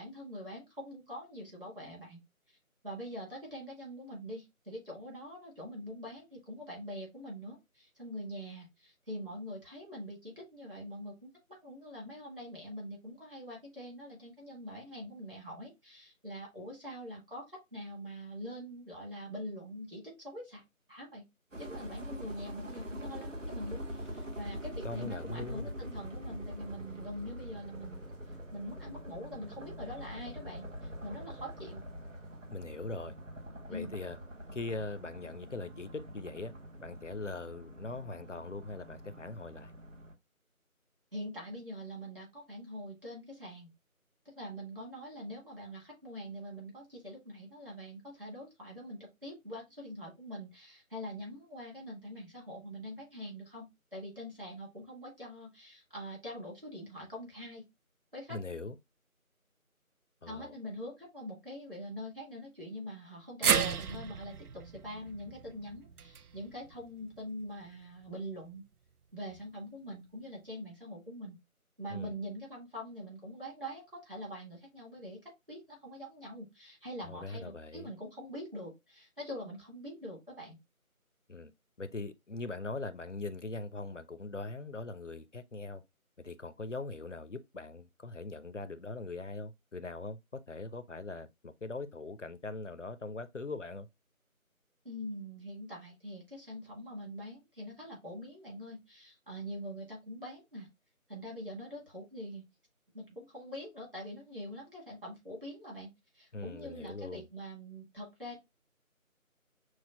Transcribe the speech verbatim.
Bản thân người bán không có nhiều sự bảo vệ bạn. Và bây giờ tới cái trang cá nhân của mình đi, thì cái chỗ đó, nó chỗ mình buôn bán thì cũng có bạn bè của mình nữa, xong người nhà, thì mọi người thấy mình bị chỉ trích như vậy, mọi người cũng thắc mắc, cũng như là mấy hôm nay mẹ mình thì cũng có hay qua cái trang đó là trang cá nhân mà bán hàng của mình, mẹ hỏi là "Ủa, sao là có khách nào mà lên, gọi là, bình luận chỉ trích xối xả hả vậy?" Chính là bản thân người nhà mình bây giờ cũng lo lắng cho mình luôn. Và cái việc Công này nó nhận cũng ảnh hưởng luôn. đến tinh thần của mình, tại vì mình gần như bây giờ là mình mình mất ăn mất ngủ, tại mình không biết người đó là ai đó bạn, mình rất là khó chịu. Mình hiểu rồi. Vậy Ừm. thì, ờ, khi, ơ, bạn nhận những cái lời chỉ trích như vậy á, bạn sẽ lờ nó hoàn toàn luôn hay là bạn sẽ phản hồi lại? Hiện tại bây giờ là mình đã có phản hồi trên cái sàn, tức là mình có nói là nếu mà bạn là khách mua hàng thì mà mình có chia sẻ lúc nãy đó là bạn có thể đối thoại với mình trực tiếp qua cái số điện thoại của mình, hay là nhắn qua cái nền tảng mạng xã hội mà mình đang bán hàng được không? Tại vì trên sàn họ cũng không có cho, ờ, trao đổi số điện thoại công khai với Mình khách. hiểu. Đó, Ờ. nên mình hứa khách qua một cái việc là nơi khác để nói chuyện nhưng mà họ không trả lời mình thôi, mà họ lại tiếp tục spam những cái tin nhắn, những cái thông tin mà bình luận về sản phẩm của mình, cũng như là trang mạng xã hội của mình. Mà Ừm. mình nhìn cái văn phong thì mình cũng đoán đoán có thể là vài người khác nhau, bởi vì cái cách viết nó không có giống nhau, hay là Ồ, họ ra thay là đổi ý vậy. mình cũng không biết được. Nói chung là mình không biết được đó bạn. Ừm, vậy thì như bạn nói là bạn nhìn cái văn phong bạn cũng đoán đó là người khác nhau, vậy thì còn có dấu hiệu nào giúp bạn có thể nhận ra được đó là người ai hông? Người nào hông? Có thể có phải là một cái đối thủ cạnh tranh nào đó trong quá khứ của bạn hông? Ừm, hiện tại thì cái sản phẩm mà mình bán thì nó khá là phổ biến bạn ơi, ờ, nhiều người người ta cũng bán mà, thành ra bây giờ nói đối thủ thì mình cũng không biết nữa, tại vì nó nhiều lắm cái sản phẩm phổ biến mà bạn. Cũng Ừm, như mình hiểu là cái luôn. việc mà thật ra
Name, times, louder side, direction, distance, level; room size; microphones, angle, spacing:
voice 1, 0.0-2.2 2.5-2.6 2.8-11.3 11.6-20.6 20.9-21.2 21.6-28.0 28.5-31.9 33.7-33.9 41.1-43.7 44.3-57.6 58.1-58.4 60.3-68.6 69.1-71.4 71.8-80.6 94.8-100.7 101.1-102.5 102.9-108.4, equal, 40° right, 2.0 m, -44 dB
sound 1, 21.5-40.1, equal, 60° right, 1.1 m, -44 dB
voice 2, 24.8-25.7 32.5-33.1 33.7-34.2 34.5-36.5 36.8-39.7 58.3-58.8 60.2-60.5 71.9-72.1 77.0-77.9 81.3-81.5 81.8-85.8 86.2-93.9 106.3-107.3, left 3 dB, 60° left, 0.5 m, -41 dB
sound 2, 63.4-67.7 68.0-68.1 69.3-69.4, right 7 dB, 90° right, 0.5 m, -34 dB
6.1 x 2.1 x 2.8 m
figure-of-eight pair, 180°, 43 cm